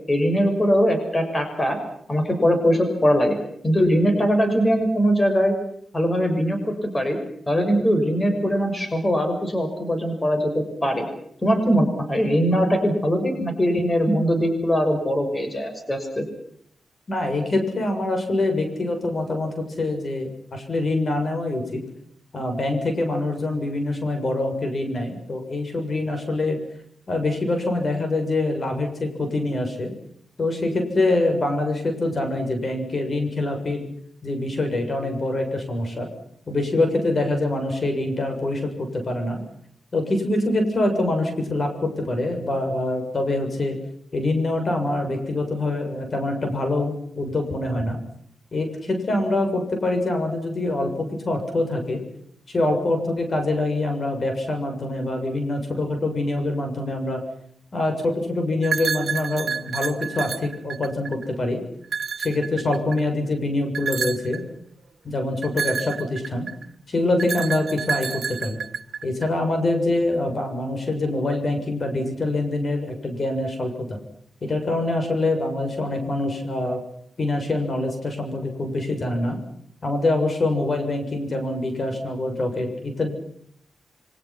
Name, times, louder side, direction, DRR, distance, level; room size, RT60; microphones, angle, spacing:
voice 1, 0.1-1.8 2.1-3.4 3.6-5.5 5.9-7.2 7.5-11.1 11.4-16.2, equal, 25° left, 6 dB, 6.7 m, -21 dB
voice 2, 17.1-21.8 22.3-26.6 27.1-29.9 30.4-33.9 34.2-36.1 36.5-39.4 39.9-43.8 44.1-48.0 48.5-52.0 52.5-57.2 57.7-61.6 62.2-64.4 65.0-66.5 66.9-68.6 69.0-74.0 74.4-76.8 77.2-79.4 79.8-83.1, left 2 dB, 45° left, 5 dB, 7.1 m, -25 dB
sound 1, 58.6-61.3 61.8-63.1 63.7-64.4 65.4-66.6 67.2-69.3, right 6 dB, 65° right, 2.3 m, -29 dB
28.0 x 25.0 x 6.1 m, 0.68 s
cardioid pair, 85°, 0 cm